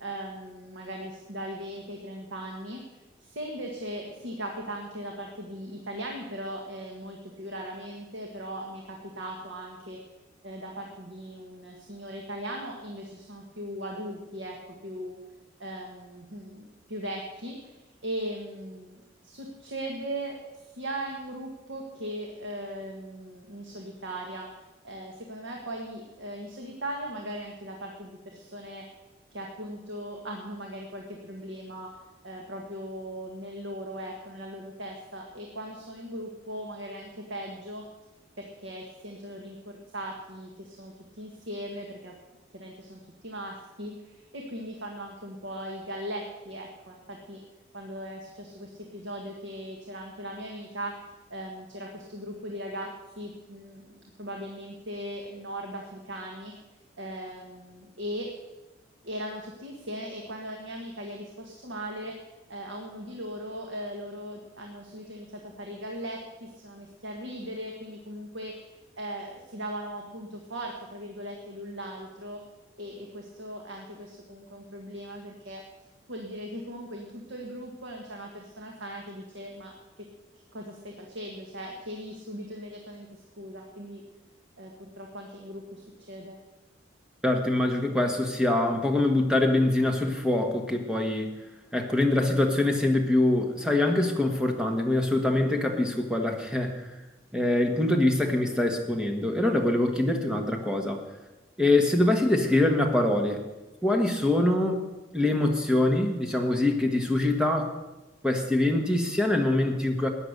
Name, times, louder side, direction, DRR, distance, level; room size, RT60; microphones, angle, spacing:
voice 1, 0.0-2.8 3.2-10.0 10.4-14.6 14.8-15.1 15.6-24.5 24.8-28.9 29.3-31.9 32.2-37.8 38.4-42.1 42.5-47.4 47.7-56.5 57.0-58.3 59.0-62.1 62.5-72.4 72.8-75.6 76.1-80.0 80.3-84.0 84.6-86.4, equal, 80° right, 1 dB, 1.6 m, -39 dB
voice 2, 87.2-91.3 91.7-96.8 97.3-101.0 101.6-103.4 103.8-104.8 105.1-107.7 108.2-110.1, left 1 dB, 5° right, 3 dB, 1.4 m, -24 dB
14.0 x 9.8 x 6.6 m, 1.1 s
head